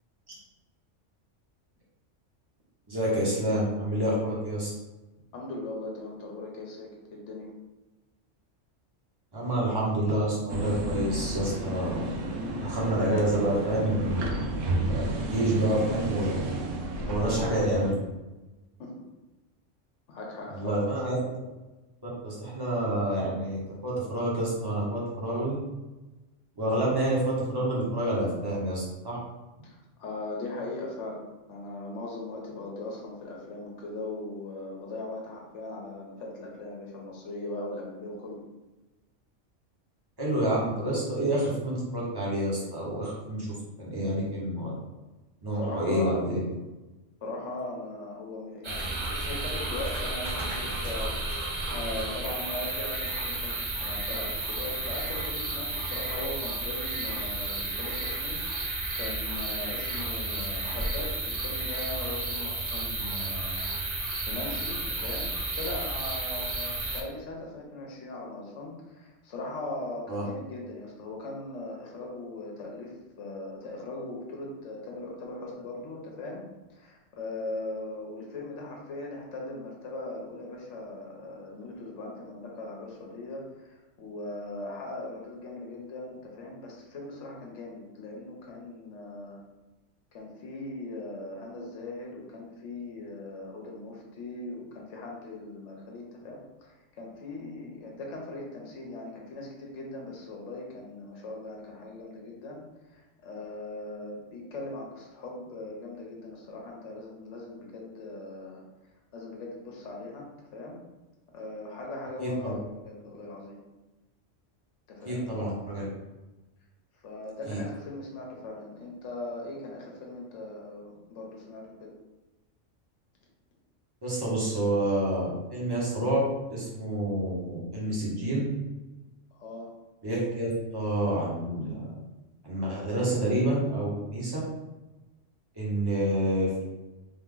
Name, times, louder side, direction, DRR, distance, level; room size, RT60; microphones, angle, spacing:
voice 1, 2.9-4.7 9.3-12.0 12.6-14.3 14.7-16.4 17.1-17.9 20.5-21.2 22.2-23.6 23.8-25.6 26.6-29.2 40.2-44.7 45.4-46.4 70.1-70.3 112.2-112.6 115.0-115.9 117.5-117.6 124.0-126.2 126.5-128.5 130.0-131.9 132.4-134.4 135.5-136.6, right 1 dB, 20° right, -6 dB, 1.1 m, -28 dB
voice 2, 5.3-7.5 17.0-17.6 18.8-18.9 20.1-20.8 29.6-38.4 45.6-46.2 47.2-72.9 73.2-76.4 76.7-89.4 90.1-102.6 102.9-108.6 109.1-110.8 111.3-113.6 114.9-115.2 116.9-121.9 129.3-129.7, left 2 dB, 70° left, -1 dB, 1.2 m, -39 dB
sound 1, 10.5-17.9, right 1 dB, 80° right, 1.0 m, -32 dB
sound 2, 48.6-67.0, right 2 dB, 40° right, 0.4 m, -32 dB
3.4 x 2.9 x 3.7 m, 1.1 s
omnidirectional pair, 1.3 m